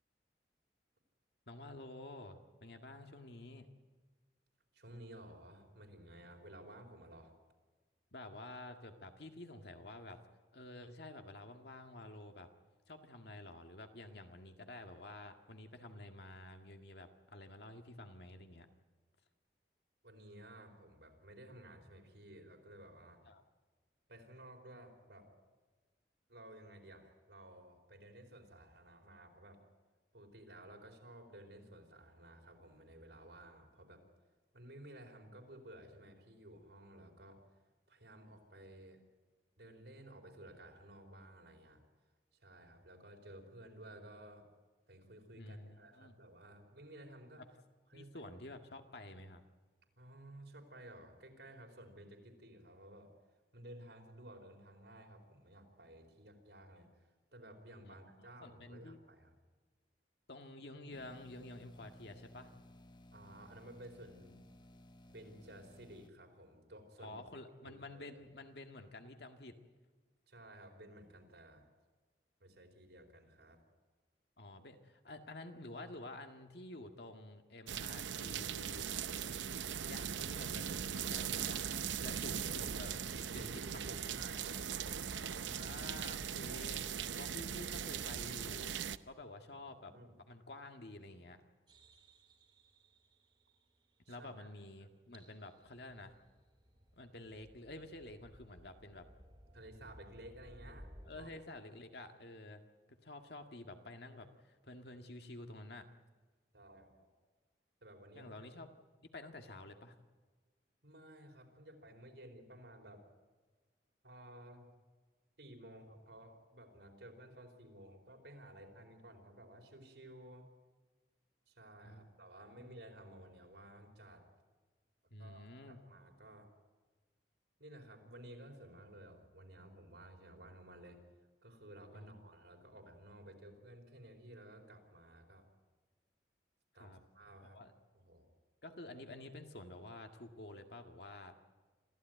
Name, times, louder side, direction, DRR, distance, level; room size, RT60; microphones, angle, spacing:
voice 1, 1.5-3.7 8.1-10.2 10.5-12.5 12.9-18.7 23.2-23.4 45.4-46.2 47.4-47.5 47.9-49.4 57.8-59.0 60.3-62.5 67.0-69.5 74.4-78.9 79.7-81.6 82.0-83.8 85.1-88.8 89.1-89.9 90.3-91.4 94.1-96.1 96.9-99.1 101.1-102.6 102.9-105.9 108.1-108.7 109.1-110.0 121.8-122.1 122.5-122.7 125.1-125.8 131.9-132.3 136.8-137.0 137.5-137.7 138.6-141.3, left 2 dB, 65° left, 5 dB, 1.9 m, -50 dB
voice 2, 4.7-7.3 20.0-23.2 24.1-25.3 26.3-29.6 30.1-34.0 34.5-37.4 37.9-39.0 39.6-41.8 42.3-44.4 44.9-47.4 47.9-48.3 49.9-53.1 53.5-59.3 63.1-64.4 65.1-67.2 67.6-68.2 70.3-71.7 72.4-73.6 83.3-85.6 89.4-90.2 94.0-94.5 99.5-100.9 101.2-101.3 106.5-107.1 107.8-108.3 110.8-113.0 114.0-114.7 115.4-120.5 121.5-124.2 125.0-126.5 127.6-131.0 131.4-135.4 136.7-137.6 137.9-138.3, right 1 dB, 70° right, 2 dB, 4.5 m, -55 dB
sound 1, 60.9-66.1, left 1 dB, 25° left, 0.9 m, -59 dB
sound 2, 77.7-89.0, right 8 dB, 85° right, 0.7 m, -40 dB
sound 3, 91.7-94.5 95.1-101.3, equal, 25° right, 2.7 m, -60 dB
26.5 x 15.5 x 9.2 m, 1.4 s
head